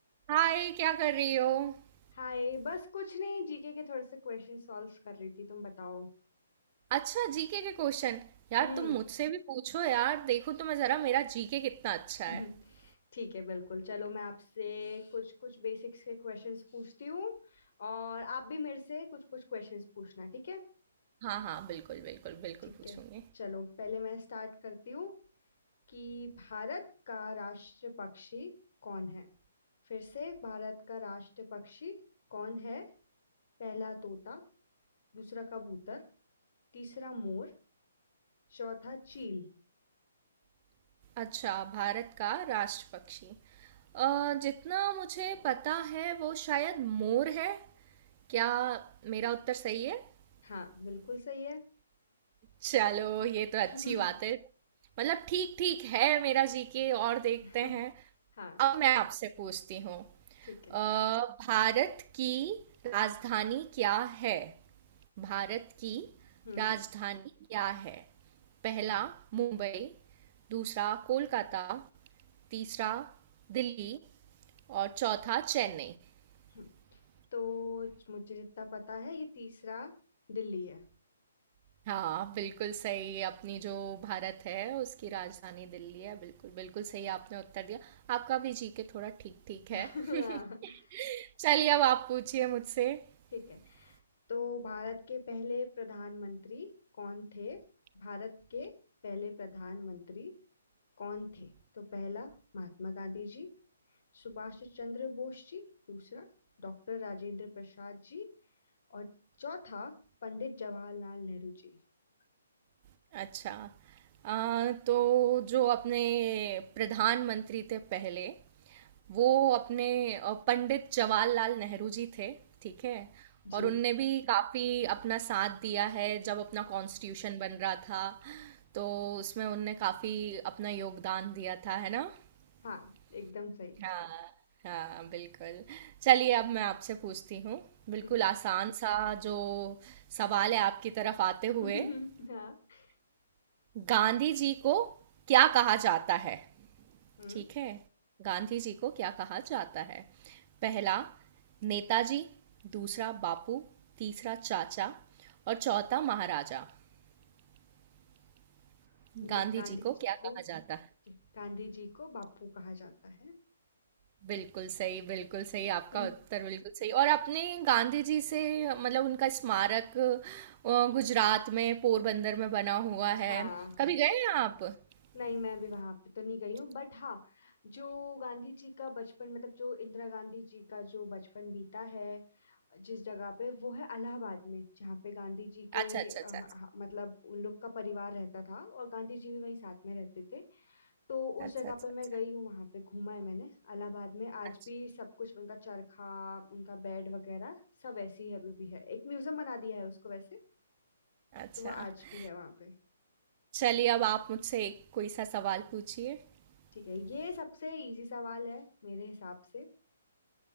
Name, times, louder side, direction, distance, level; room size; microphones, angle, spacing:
voice 1, 0.3-1.8 6.9-12.4 21.2-22.7 23.0-23.2 41.2-43.4 43.9-47.7 48.3-50.0 52.6-54.4 55.0-57.9 58.6-60.0 60.7-64.5 65.2-66.1 66.6-68.0 68.6-69.9 70.5-71.9 72.5-73.1 73.5-74.0 74.7-76.0 81.9-90.4 90.9-93.0 113.1-113.7 114.2-118.3 118.7-118.8 119.1-122.4 122.6-123.1 123.5-132.2 133.8-134.3 134.6-141.9 143.7-145.0 145.3-146.4 147.3-147.8 148.2-151.1 151.6-152.3 152.7-153.6 154.0-155.0 155.5-156.7 159.1-160.2 160.5-160.8 164.2-173.5 173.8-174.7 185.7-186.0 191.4-191.5 201.3-201.5 201.8-201.9 202.1-202.2 203.5-206.2, right 12 dB, 35° right, 1.2 m, -32 dB
voice 2, 2.1-6.1 8.6-9.0 12.3-20.7 22.6-23.0 23.3-25.2 25.9-29.3 29.9-32.0 32.3-32.9 33.6-34.5 35.1-36.1 36.7-37.6 38.5-39.5 50.4-51.6 53.6-54.2 57.4-57.9 58.4-58.6 60.5-60.8 66.4-66.8 76.5-76.7 77.3-79.9 80.3-80.8 89.7-91.2 93.3-94.0 94.3-97.7 97.9-98.8 99.0-100.4 101.0-103.5 104.1-106.3 106.6-108.3 108.9-111.7 123.4-123.8 126.6-126.7 132.6-133.8 138.0-138.2 141.6-142.9 147.2-147.5 159.2-159.8 160.2-160.4 161.3-163.4 165.9-166.1 173.1-173.7 175.1-200.4 201.6-202.7 206.7-209.7, left 4 dB, 50° left, 3.6 m, -41 dB
25.5 x 9.2 x 4.8 m
figure-of-eight pair, 135°, 0 cm